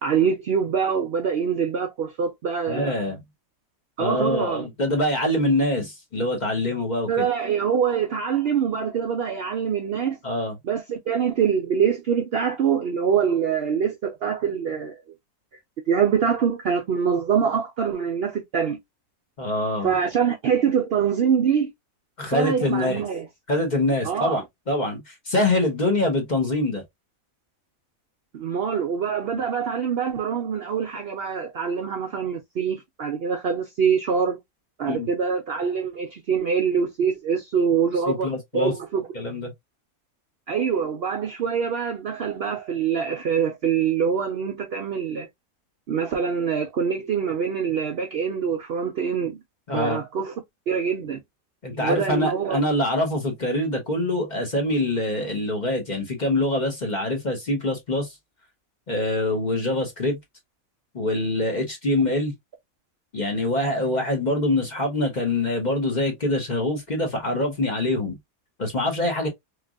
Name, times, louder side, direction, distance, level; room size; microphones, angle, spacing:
voice 1, 0.0-2.9 4.0-4.6 7.1-10.2 10.6-15.0 15.9-18.8 19.8-21.7 22.3-23.3 24.0-24.4 28.3-34.4 34.8-39.1 40.5-45.3 45.9-49.4 49.7-50.3 50.7-51.2 51.8-52.6, right 7 dB, 65° right, 0.6 m, -24 dB
voice 2, 2.7-3.2 4.0-7.3 10.2-10.5 19.4-19.9 22.2-23.0 23.5-26.8 34.9-35.1 38.1-38.7 39.1-39.5 49.7-50.0 51.6-58.1 58.9-60.2 60.9-62.3 63.1-68.2 68.6-69.3, left 1 dB, 40° left, 0.9 m, -24 dB
3.2 x 2.5 x 2.3 m
omnidirectional pair, 1.5 m